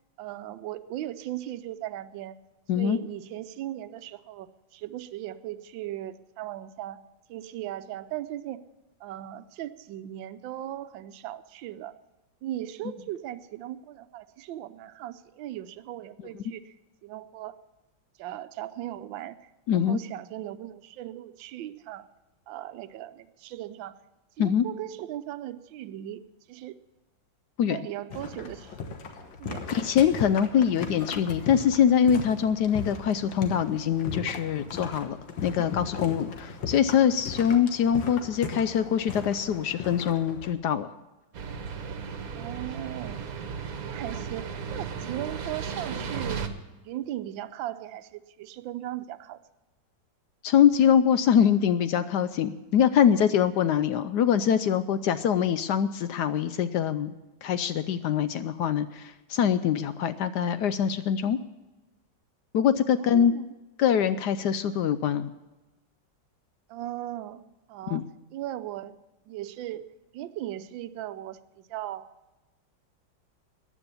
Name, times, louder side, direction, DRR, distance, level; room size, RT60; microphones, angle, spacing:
voice 1, 0.2-2.4 2.7-7.0 7.3-8.7 9.0-11.9 12.4-16.7 17.0-17.6 18.2-22.1 22.5-24.0 24.4-26.2 26.5-26.8 27.7-28.8 29.2-29.7 42.4-43.2 43.8-46.6 46.8-49.4 63.0-63.5 66.7-68.0 68.3-69.0 69.3-72.1, right 13 dB, 85° right, 12 dB, 1.4 m, -38 dB
voice 2, 19.7-20.0 24.4-24.6 27.6-27.8 29.7-40.9 50.4-57.1 57.4-61.4 62.5-63.3 63.8-65.3 67.9-68.0, left 8 dB, 70° left, 12 dB, 1.1 m, -24 dB
Footsteps Walking Boot Gravel to Pontoon, 28.1-40.5, left 5 dB, 90° left, 2.1 m, -38 dB
sound 1, 41.3-46.5, right 6 dB, 55° right, 1.4 m, -35 dB
14.5 x 9.9 x 6.9 m, 1.1 s
omnidirectional pair, 2.0 m